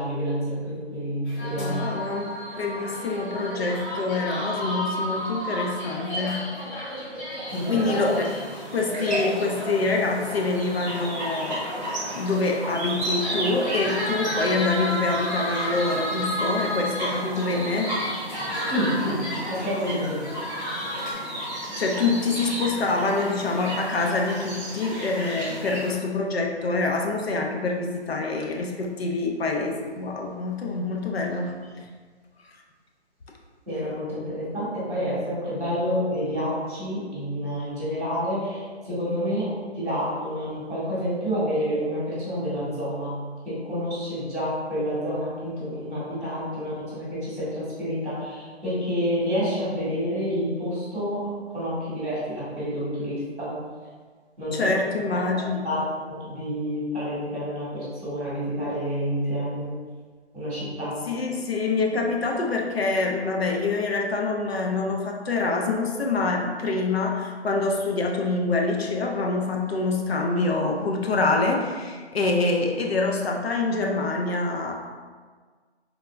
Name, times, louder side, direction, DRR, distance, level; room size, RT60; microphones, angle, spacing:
voice 1, 0.0-1.8 7.5-7.9 18.7-20.3 33.7-53.6 54.4-55.3 55.6-59.8 60.3-61.0, equal, ahead, -29 dB, 0.8 m, -29 dB
sound 1, 1.2-21.1, equal, 45° left, 1.3 m, -33 dB
voice 2, 1.6-6.5 7.7-8.3 8.7-11.6 12.1-17.9 21.8-31.5 54.5-55.7 61.1-74.7, left 3 dB, 65° left, 1 dB, 0.5 m, -26 dB
sound 2, 7.5-25.9, right 1 dB, 40° right, 0.9 m, -34 dB
3.4 x 2.2 x 2.4 m, 1.5 s
hypercardioid pair, 175°, 34 cm